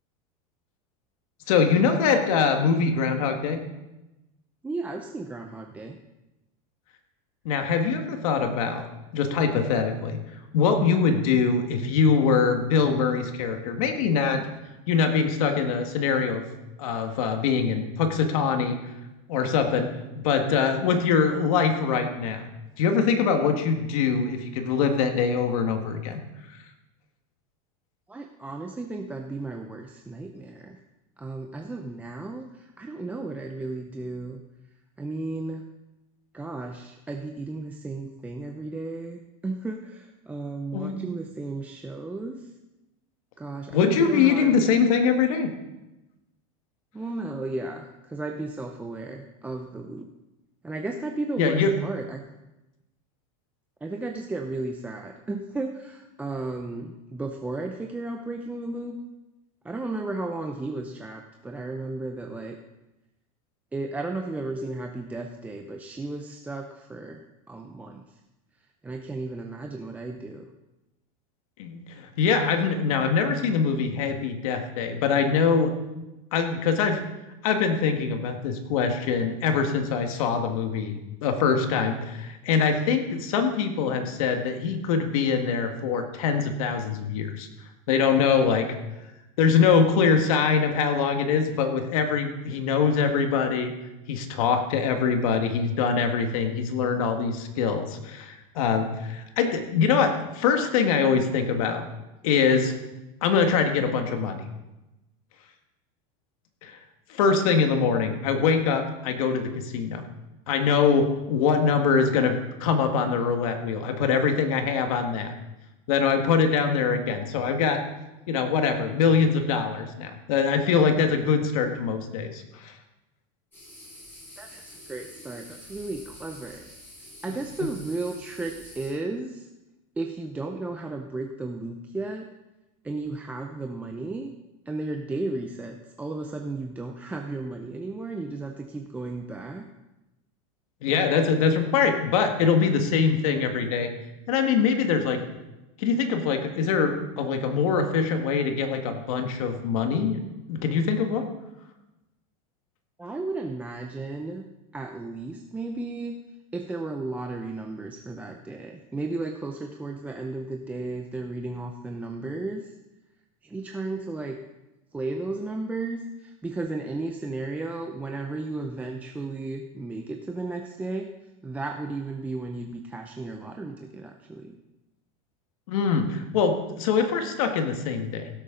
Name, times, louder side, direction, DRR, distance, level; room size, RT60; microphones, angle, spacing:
voice 1, 1.5-3.6 7.5-8.9 9.1-10.2 10.5-14.4 14.9-16.4 16.8-18.8 19.3-19.9 20.1-22.4 22.8-26.2 40.7-41.0 43.7-45.5 51.4-51.7 71.6-75.7 76.3-77.0 77.4-87.5 87.9-88.8 89.4-93.7 94.1-101.8 102.2-102.7 103.2-104.4 106.6-106.8 107.1-110.0 110.5-115.3 115.9-117.8 118.3-122.7 140.8-143.9 144.3-145.2 145.8-150.2 150.5-151.3 175.7-178.3, left 6 dB, 75° left, 6 dB, 1.7 m, -23 dB
voice 2, 4.6-6.0 28.1-30.8 31.2-34.4 35.0-35.7 36.3-42.5 43.4-44.6 46.9-50.1 50.6-52.2 53.8-59.0 59.6-62.6 63.7-68.0 68.8-70.5 124.4-126.7 127.2-129.5 130.0-132.3 132.8-134.3 134.7-139.7 153.0-154.4 154.7-156.2 156.5-162.7 163.4-164.4 164.9-171.1 171.4-174.6, right 2 dB, 10° right, 3 dB, 0.6 m, -34 dB
sound 1, 123.5-128.9, left 1 dB, 10° left, 4.6 m, -47 dB
16.5 x 8.4 x 3.8 m, 0.99 s
supercardioid pair, 145°, 18 cm